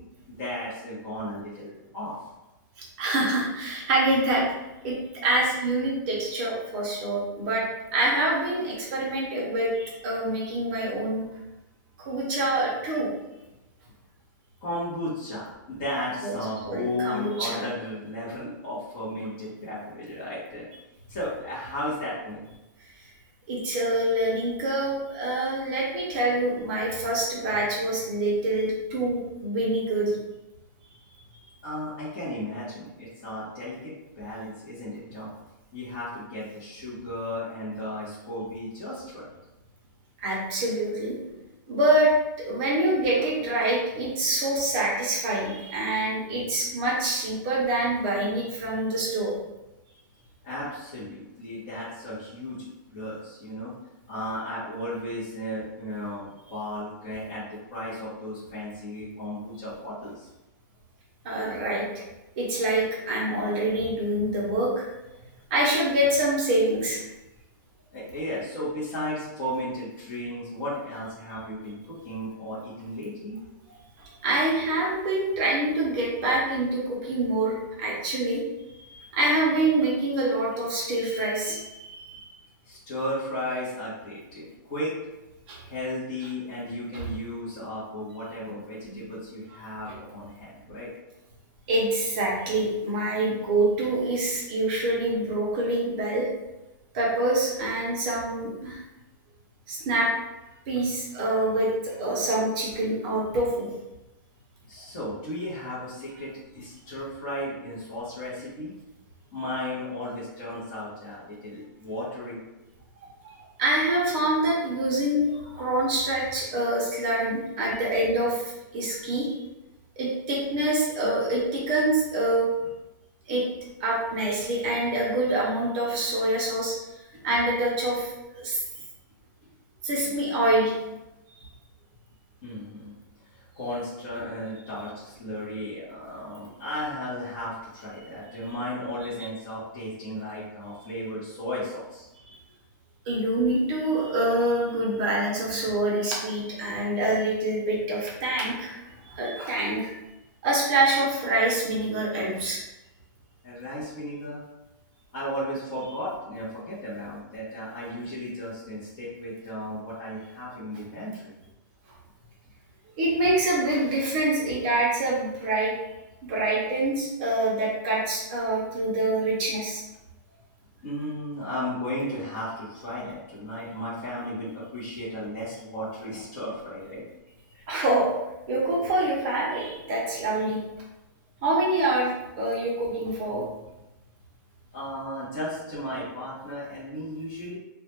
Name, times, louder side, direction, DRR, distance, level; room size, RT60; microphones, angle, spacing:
voice 1, 0.3-2.2 14.6-20.7 21.1-22.4 31.6-35.3 35.7-39.2 50.4-53.7 54.1-60.3 67.9-73.4 82.6-84.9 85.7-90.9 104.7-108.7 109.3-112.4 127.1-127.2 129.4-129.5 132.4-132.9 133.3-142.1 153.4-154.4 155.1-161.3 170.8-177.0 177.5-177.6 184.7-187.6, left 1 dB, 30° left, -10 dB, 0.7 m, -34 dB
voice 2, 2.8-4.4 4.8-11.2 12.0-13.1 16.2-16.3 16.7-17.6 23.5-30.2 40.2-41.2 41.7-49.3 61.2-61.9 62.4-64.8 65.5-67.0 74.0-78.4 78.9-82.3 85.5-85.6 86.9-87.1 88.4-88.5 88.8-89.0 89.9-90.0 91.7-96.3 96.9-98.8 99.7-100.1 100.7-103.7 113.2-113.3 113.6-118.4 118.7-119.3 120.0-122.5 123.3-123.4 123.8-126.8 127.2-128.6 129.8-130.8 131.3-131.4 142.3-142.4 143.1-148.8 149.1-149.9 150.4-152.6 163.0-165.7 166.2-169.8 177.7-178.1 178.5-180.7 181.4-183.5, right 1 dB, 25° right, -4 dB, 0.5 m, -26 dB
2.2 x 2.1 x 2.9 m, 0.98 s
hypercardioid pair, 175°, 11 cm